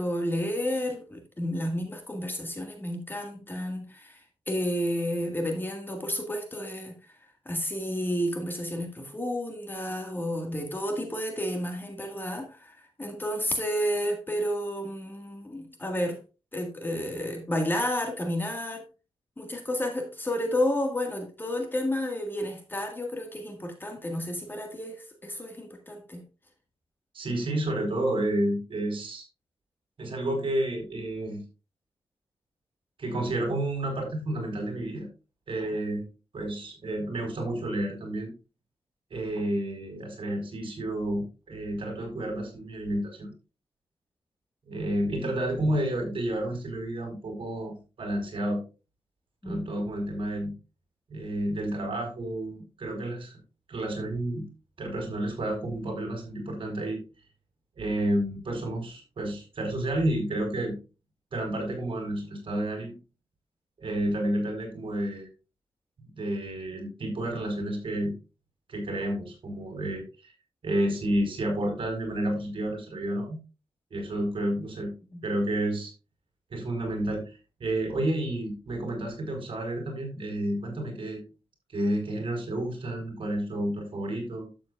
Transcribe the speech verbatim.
leer, las mismas conversaciones me encantan, eh, dependiendo, por supuesto, de así conversaciones profundas o de todo tipo de temas, en verdad. Entonces, pero, mm, a ver, eh, eh, bailar, caminar, muchas cosas, sobre todo, bueno, todo el tema de bienestar yo creo que es importante. No sé si para ti es- eso es importante. Sí, sí, sobre todo, eh, es, es algo que, eh, que considero como una parte fundamental de mi vida. Eh, pues eh, me gusta mucho leer también, eh, hacer ejercicio, eh, trato de cuidar bastante mi alimentación, eh, y tratar de, como de, de llevar un estilo de vida un poco balanceado, ¿no? Mm. Todo con el tema del, eh, del trabajo. Creo que las relaciones interpersonales juegan como un papel bastante importante ahí. Eh, pues somos pues seres sociales y creo que gran parte como de nuestro estado de ánimo eh, también depende como de del tipo de relaciones que, que creemos, como de eh, si, si aportan de manera positiva a nuestra vida o no. Y eso creo, no sé, creo que es, es fundamental. Eh, oye, y me comentabas que te gustaba leer también. Eh, cuéntame qué, qué, qué géneros te gustan, cuál es tu autor favorito.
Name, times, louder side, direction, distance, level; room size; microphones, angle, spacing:
voice 1, 0.0-7.0 7.5-16.2 16.5-18.8 19.4-26.2 49.4-49.7 75.1-75.2, left 1 dB, 20° left, 1.8 m, -31 dB
voice 2, 27.1-29.2 30.0-31.4 33.0-35.1 35.5-36.0 36.3-38.3 39.1-43.3 44.7-48.6 49.4-50.5 51.1-53.4 53.7-54.4 54.8-57.0 57.8-60.7 61.3-62.9 63.8-65.3 66.1-68.1 68.7-70.3 70.6-73.4 73.9-74.9 75.2-75.9 76.5-81.2 81.7-84.5, right 1 dB, 60° right, 4.3 m, -30 dB
12.0 x 7.8 x 2.4 m
wide cardioid pair, 120°, 10 cm